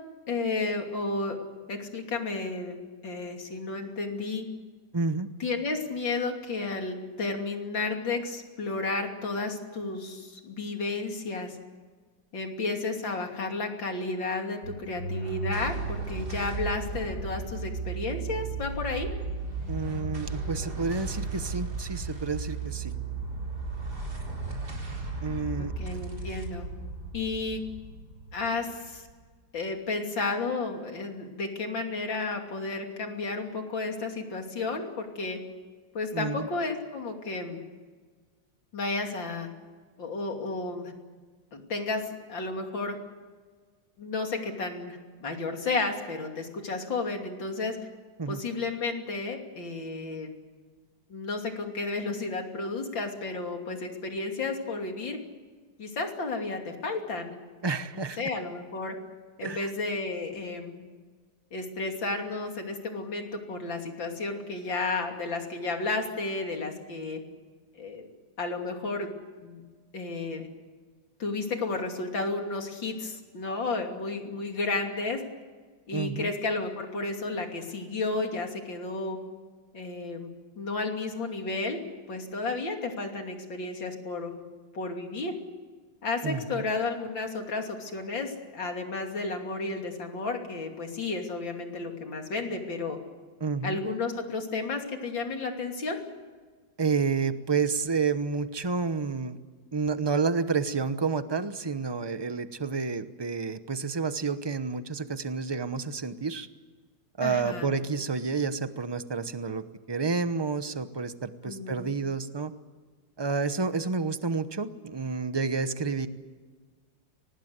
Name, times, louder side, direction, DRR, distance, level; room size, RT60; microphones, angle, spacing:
voice 1, 0.3-1.4 1.7-2.8 3.0-4.4 5.4-11.6 12.3-19.1 25.5-26.7 27.1-27.6 28.3-29.0 29.5-35.4 35.9-37.6 38.7-39.5 40.0-40.9 41.5-43.0 44.0-47.8 48.3-50.3 51.1-55.2 55.8-57.4 57.9-59.0 59.4-60.8 61.5-67.2 67.8-68.1 68.4-69.1 69.4-69.6 69.9-70.5 71.2-75.2 75.9-79.2 79.7-80.3 80.6-81.8 82.1-84.4 84.7-85.4 86.0-93.0 93.6-96.0 107.2-107.7 111.4-111.9, left 3 dB, 85° left, 3 dB, 3.6 m, -32 dB
voice 2, 4.9-5.3 19.7-22.9 25.2-25.7 36.1-36.5 48.2-48.4 57.6-58.3 59.4-59.7 75.9-76.3 86.2-86.6 93.4-93.8 96.8-99.4 99.7-106.5 107.2-112.5 113.2-116.1, right 4 dB, 25° right, 11 dB, 0.5 m, -30 dB
sound 1, 14.6-29.2, right 3 dB, 55° right, 4.8 m, -35 dB
24.5 x 19.5 x 8.2 m, 1.4 s
omnidirectional pair, 2.0 m